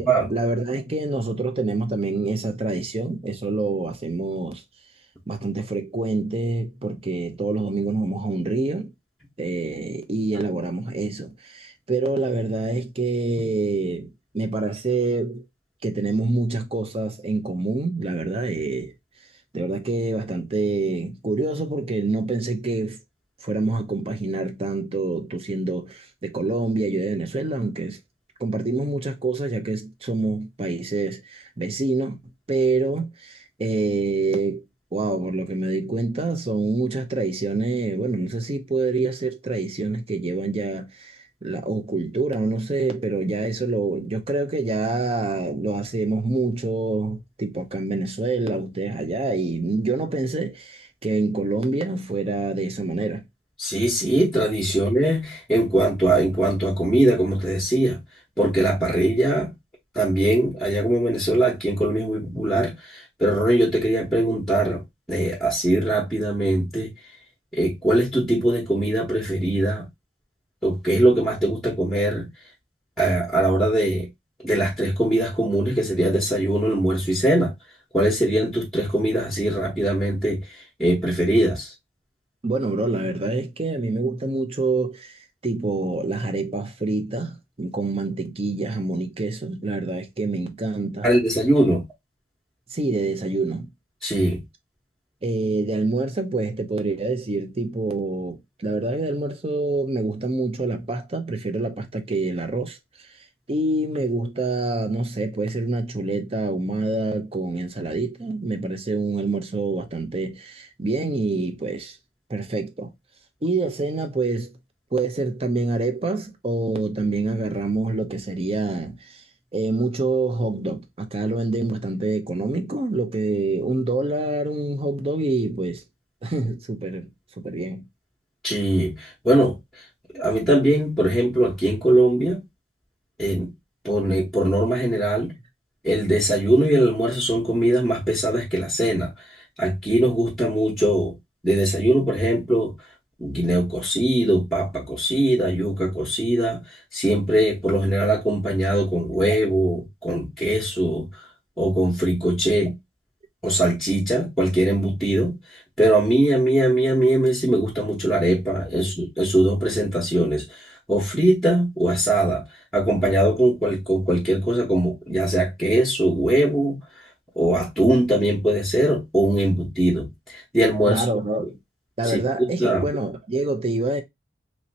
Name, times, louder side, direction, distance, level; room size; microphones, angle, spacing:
voice 1, 0.0-4.6 5.3-8.9 9.4-14.1 14.3-15.4 15.8-18.9 19.5-23.0 23.4-28.0 28.4-32.2 32.5-34.6 34.9-53.2 82.4-91.1 92.7-93.7 95.2-102.8 103.5-112.0 112.3-112.9 113.4-114.5 114.9-119.2 119.5-125.8 126.2-127.1 127.4-127.9 170.9-171.4 172.0-174.0, right 3 dB, 35° right, 0.6 m, -26 dB
voice 2, 53.6-58.0 58.4-59.5 59.9-64.8 65.1-66.9 67.5-69.9 70.6-72.3 73.0-74.1 74.4-77.5 77.9-80.4 80.8-81.7 91.0-91.8 94.0-94.4 128.4-129.5 130.1-132.4 133.2-133.5 133.8-135.3 135.8-139.1 139.6-141.2 141.4-142.7 143.2-146.6 146.9-151.1 151.6-152.7 153.4-155.3 155.8-160.6 160.9-162.4 162.7-166.8 167.4-171.0 171.4-171.5 172.0-172.2 172.6-172.9, right 1 dB, ahead, 0.9 m, -21 dB
3.1 x 2.8 x 2.7 m
head